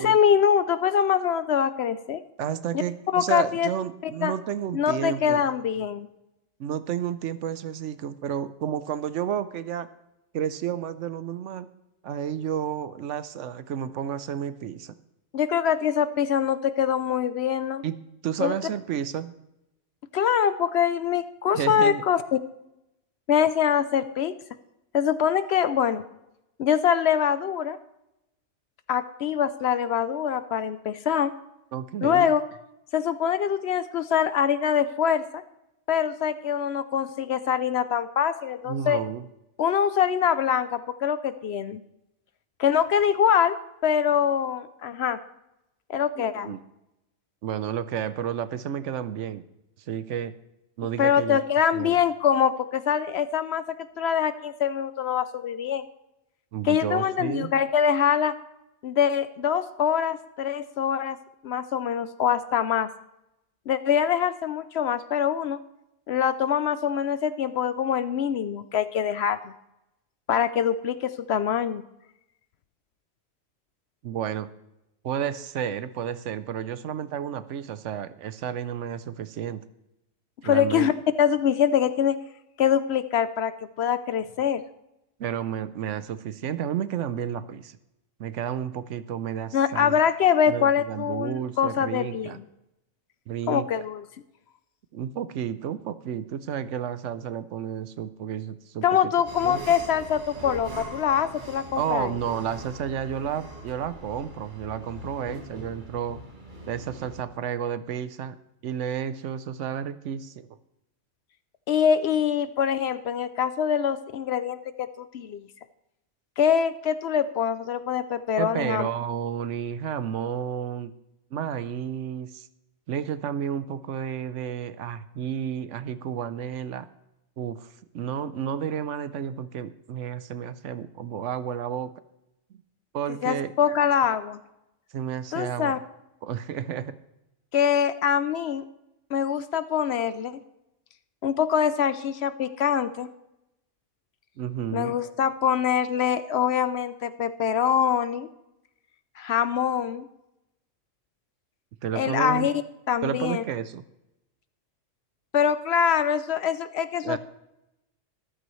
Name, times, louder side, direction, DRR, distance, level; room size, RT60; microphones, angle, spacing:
voice 1, 0.0-2.2 3.1-3.7 4.0-4.3 4.7-6.1 15.3-17.8 18.4-18.5 20.1-22.4 23.3-24.3 24.9-26.0 26.6-27.8 28.9-31.3 32.0-32.4 32.9-35.4 35.9-39.0 39.6-41.8 42.6-43.6 43.8-45.2 45.9-46.5 51.0-55.9 56.6-58.3 58.8-61.2 61.4-62.9 63.7-65.6 66.1-69.5 70.3-71.8 80.4-80.9 81.2-82.2 82.6-83.5 83.8-84.6 89.5-92.4 93.5-94.0 98.8-102.2 111.7-115.5 116.4-118.9 133.2-134.4 135.3-135.8 137.5-138.6 139.1-140.4 141.2-143.1 144.7-148.3 149.2-150.1 152.0-152.5 152.9-153.4 155.3-157.2, left 8 dB, 65° left, 13 dB, 0.8 m, -24 dB
voice 2, 2.4-5.4 6.6-9.9 10.3-11.7 12.0-14.9 17.8-18.0 18.2-19.4 21.5-22.0 31.7-32.3 38.6-39.2 46.2-46.6 47.4-49.4 49.9-50.3 50.8-51.4 51.7-52.0 56.5-57.5 74.0-74.5 75.0-79.6 80.4-80.9 85.2-87.8 88.2-89.9 90.5-92.4 93.3-93.7 94.9-98.8 99.4-99.6 101.8-106.2 106.7-108.4 108.6-110.5 118.4-120.9 121.3-122.5 122.9-126.9 127.4-131.9 132.9-133.5 134.9-135.8 136.2-137.0 144.4-145.0 151.8-152.5 153.0-153.8 157.0-157.2, right 9 dB, 70° right, 14 dB, 0.9 m, -31 dB
train-ride-edited-one-station, 99.3-107.2, right 1 dB, 40° right, 1.9 m, -41 dB
14.0 x 12.0 x 3.1 m, 0.89 s
omnidirectional pair, 1.3 m